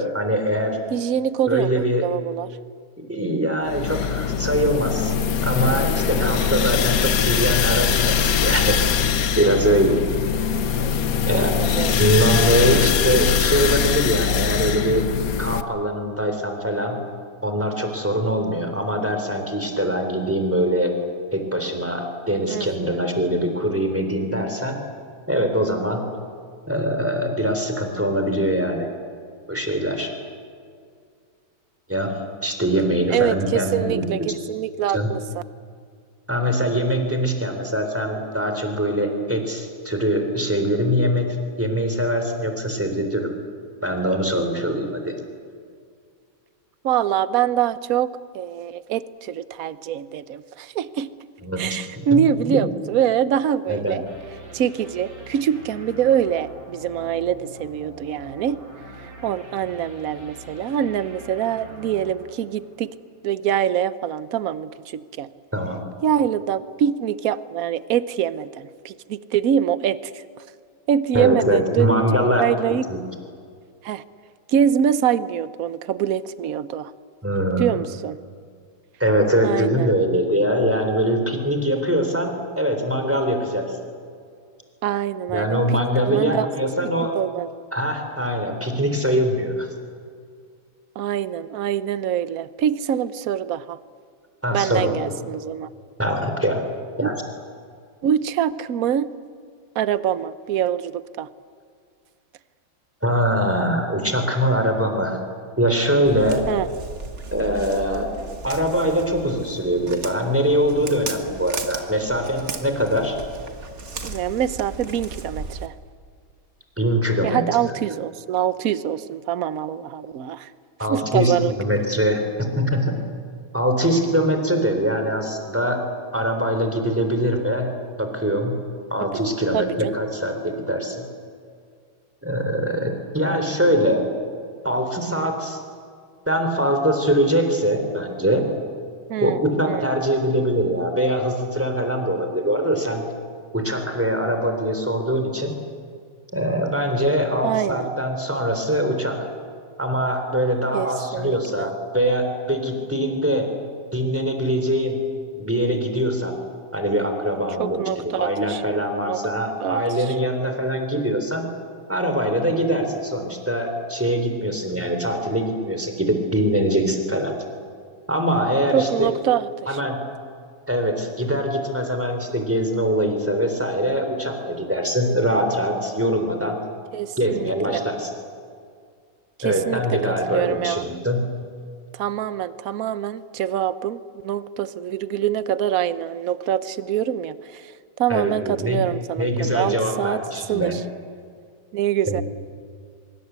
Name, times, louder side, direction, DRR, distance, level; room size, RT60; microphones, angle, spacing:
voice 1, 0.0-0.8 1.5-2.0 3.1-8.8 9.3-10.0 11.2-11.5 11.9-15.0 15.4-17.0 17.4-20.9 21.3-24.8 25.3-26.1 26.7-28.9 29.5-30.1 31.9-34.0 34.9-35.1 36.3-43.3 43.8-45.1 51.4-52.6 53.7-54.0 65.5-65.8 71.1-72.5 72.9-73.0 77.2-77.6 79.0-83.8 85.3-87.1 87.7-89.7 94.4-95.1 96.0-96.6 97.0-97.1 103.0-105.2 105.6-106.4 107.3-108.1 108.4-113.2 116.8-117.4 120.8-123.0 123.5-125.8 126.1-127.7 128.0-128.6 128.9-131.1 132.2-134.0 134.6-135.6 136.3-138.4 139.2-143.0 143.5-145.5 146.3-149.2 149.8-153.5 153.9-155.0 155.4-156.4 156.7-157.8 158.2-161.5 161.9-167.3 168.1-169.1 169.7-170.0 170.7-176.6 177.2-178.1 179.4-181.2 188.1-188.8 189.2-190.8 192.1-192.2, equal, 5° right, 5 dB, 3.6 m, -22 dB
voice 2, 0.9-2.5 6.2-6.5 10.8-10.9 11.3-12.0 22.5-23.1 33.1-35.4 46.8-51.1 51.6-54.0 54.5-58.6 59.0-62.9 63.2-65.3 66.0-70.2 70.9-72.8 73.8-74.0 74.5-76.9 77.6-78.2 79.4-79.9 84.8-85.8 86.1-86.5 87.0-87.5 90.9-93.8 94.5-95.7 97.0-97.1 98.0-99.1 99.7-101.3 106.5-106.7 114.0-115.7 117.2-120.5 120.9-121.5 129.0-129.2 129.5-130.0 139.1-139.4 139.7-139.9 147.4-147.9 150.7-151.7 157.6-158.6 159.0-159.2 159.6-160.1 168.7-169.8 176.9-177.8 179.4-180.8 181.9-190.2 190.5-190.8 191.7-192.2, right 9 dB, 60° right, 14 dB, 1.0 m, -24 dB
Grinding Fan Noise, 3.7-15.6, left 7 dB, 55° left, 1.1 m, -22 dB
sound 1, 54.1-63.1, right 1 dB, 75° right, 5.0 m, -43 dB
Walk footsteps, 106.0-115.7, right 4 dB, 35° right, 1.7 m, -36 dB
24.5 x 23.0 x 8.2 m, 2.1 s
omnidirectional pair, 2.2 m